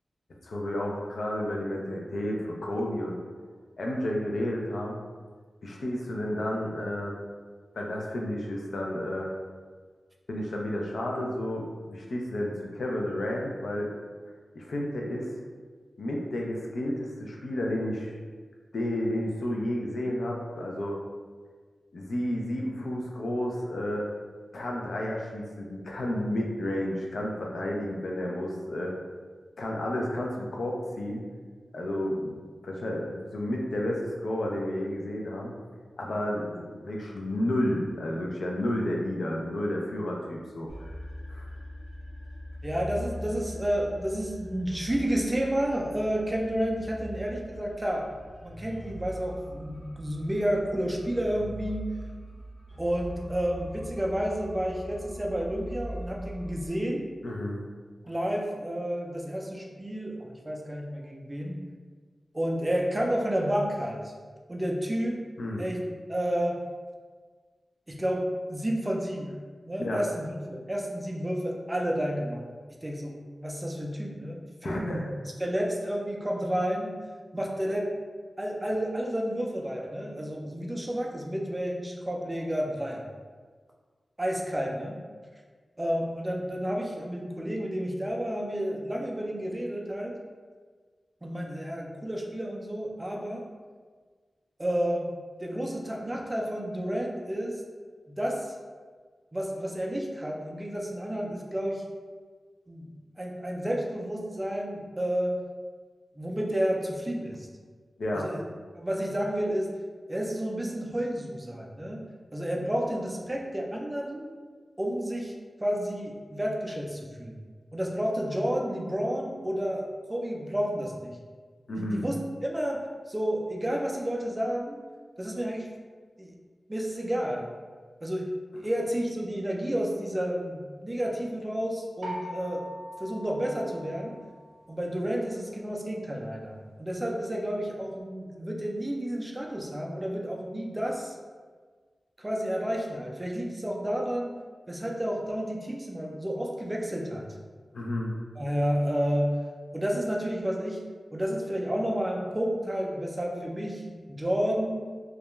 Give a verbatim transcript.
Jetzt, wo wir auch gerade über die Mentalität von Kobe und M J geredet haben, wie stehst du denn dann, äh, weil das finde ich ist dann, äh, finde ich dann wieder schade, so, wie stehst du denn zu Kevin Durant? Weil ich finde, der ist mit der geskillteste Spieler, den ich, den, den ich so je gesehen habe. Also sie, sieben Fuß groß, äh, kann Dreier schießen, kann Midrange, kann verteidigen, wenn er muss, äh, kann alles, kann zum Korb ziehen. Also wahrscheinlich so mit der beste Scorer, den wir je gesehen haben. Aber wirklich null, also wirklich ja null der Leader, null der Führertyp so. Ja, das ist, das ist, äh, das ist ein schwieriges Thema. Äh, Kevin Durant, ich hatte ihn ehrlich gesagt, klar, man kennt ihn, weiß auch, ein mega cooler Spieler irgendwie. Und äh, witzigerweise war ich letztes Jahr bei Olympia und habe den gesehen, Mhm. live, äh, das erste Spiel, ich weiß gar nicht mehr gegen wen. Und er kam doch von der Bank halt. Und der Typ, Mhm. echt, äh, ich glaube, sieben von sieben. Ne? Ja. Ersten Würfe, ersten sieben Würfe, alle reingemacht. Ich denke so, was ist das für ein Typ? Ne? Ist verletzt irgendwie, kommt rein, macht direkt all, all, alle seine Würfe rein. Ne? Also, wie du es schon sagtest, Midrange, Korbleger, Dreier. Eiskalt, ne? Ähm, und dann, dann habe ich mit einem Kollegen, mit dem ich da war, haben wir lange über den geredet halt und meinte, ja, cooler Spieler und so, aber äh, der große Ta Nachteil von Durant ist, das, was, was er nicht hat, im Gegensatz zu den anderen, ist, glaube ich, ein, ein Selbstbewusstsein, äh, womit er zufrieden ist. Also, Ja. was ich sagen will, ist, er ist so ein bisschen Heulsuse halt, ne? Also er braucht den Respekt der anderen, um sich quasi wertgeschätzt zu fühlen. Und das brauchte Jordan, LeBron oder Kobe brauchen das nicht. Die, die Mhm. wussten immer so, egal was die Leute sagen, das ist mir eigentlich, mir ist es egal. Also eher ziehe ich so die Energie aus dieser Negativen raus und äh, versuche noch besser zu werden. Und bei Durant ist es genau das Gegenteil leider. Und deshalb ist er, glaube ich, auch, ein- wird er nie diesen Status haben oder wird auch nie das quasi erreichen halt. Vielleicht liegt es auch daran, weshalb er auch dauernd die Teams immer so oft gewechselt hat. Mhm. Daher, äh, und das ist natürlich, was ich, und das ist vielleicht auch nochmal ein Punkt halt, weshalb für mich Jordan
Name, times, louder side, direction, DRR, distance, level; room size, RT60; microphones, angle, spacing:
voice 1, 0.4-3.2 3.8-5.0 5.6-7.2 7.8-9.3 10.3-13.9 14.5-15.3 16.0-18.2 18.7-21.0 21.9-24.0 24.5-28.9 29.6-31.2 31.7-32.4 32.6-35.5 36.0-40.9 41.3-41.5 57.2-57.6 65.4-65.7 69.8-70.0 74.6-75.1 108.0-108.3 121.7-122.0 147.7-148.1, left 1 dB, 75° left, -1 dB, 0.4 m, -31 dB
sound 1, 40.7-56.7, equal, 40° left, 0.9 m, -42 dB
voice 2, 42.6-48.1 48.4-51.9 52.8-57.1 58.1-61.6 62.3-64.1 64.5-65.2 65.6-65.8 66.1-66.6 67.9-69.3 69.7-72.4 72.8-77.0 77.3-77.9 78.4-83.1 84.2-85.0 85.8-90.2 91.2-93.5 94.6-97.6 98.2-98.6 99.3-101.8 102.7-102.9 103.2-105.4 106.2-107.5 108.1-108.4 108.8-109.7 110.1-114.4 114.8-115.3 115.6-117.4 117.7-121.2 121.8-122.2 122.4-124.8 125.2-125.7 126.2-126.3 126.7-127.5 128.0-132.7 133.0-134.2 134.7-141.2 142.2-144.3 144.7-147.3 148.4-149.3 149.7-150.8 151.1-153.8 154.1-154.9, equal, 15° right, -1 dB, 0.3 m, -31 dB
sound 2, 132.0-134.8, equal, 70° right, 0.6 m, -41 dB
2.3 x 2.1 x 2.9 m, 1.5 s
wide cardioid pair, 110°, 0 cm